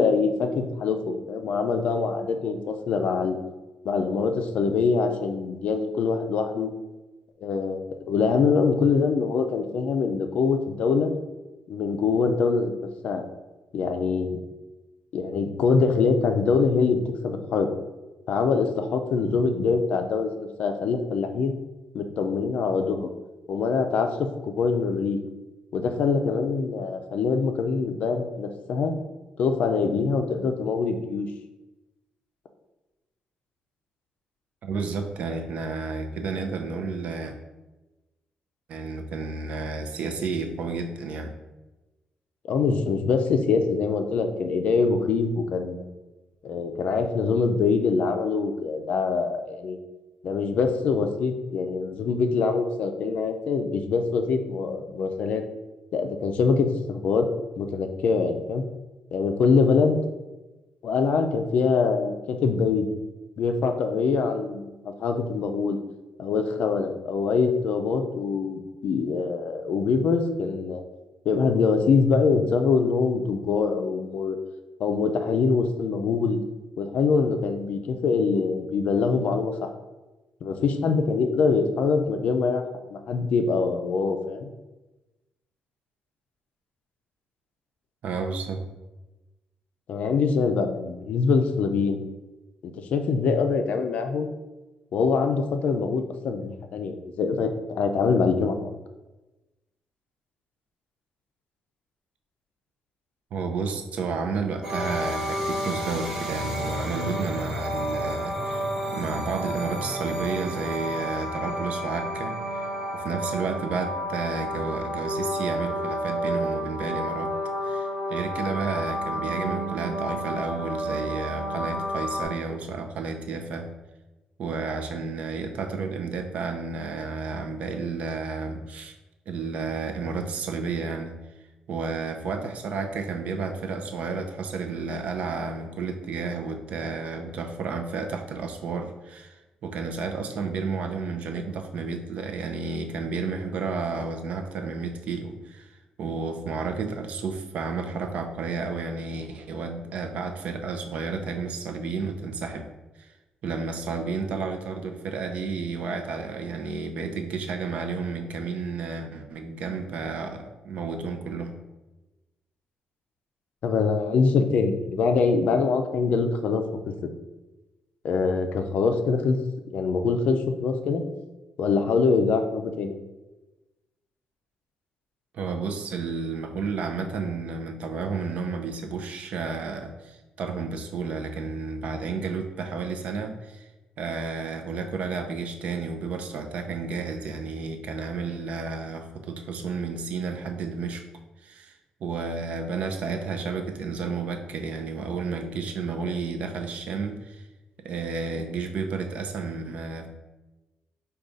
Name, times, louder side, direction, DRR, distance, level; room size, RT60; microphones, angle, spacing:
voice 1, 0.0-3.4 3.9-6.7 7.4-11.1 11.7-12.7 13.0-13.2 13.7-14.4 15.1-17.0 17.2-17.7 18.3-20.3 20.6-21.5 21.9-23.1 23.5-25.2 25.7-28.9 29.4-31.3 42.4-45.8 46.4-49.8 50.2-55.4 55.9-57.3 57.6-58.6 59.1-60.0 60.8-62.9 63.4-65.8 66.2-70.8 71.3-74.4 74.8-76.4 76.8-79.7 80.4-82.6 82.9-84.5 89.9-92.0 92.6-94.3 94.9-98.7 163.6-166.6 168.0-169.4 169.7-171.0 171.6-173.0, left 5 dB, 55° left, 6 dB, 0.4 m, -24 dB
voice 2, 34.6-37.3 38.7-41.3 88.0-88.6 103.3-108.7 108.9-112.7 112.9-117.3 117.6-123.7 124.4-129.0 129.3-131.1 131.7-152.7 153.0-153.1 153.4-161.5 175.3-183.7 184.0-191.0 191.4-191.7 192.0-197.4 197.8-200.1, right 4 dB, 60° right, 5 dB, 0.5 m, -31 dB
sound 1, 104.6-122.2, equal, 15° right, 1.1 m, -30 dB
4.9 x 2.3 x 3.9 m, 1.1 s
cardioid pair, 170°, 3 cm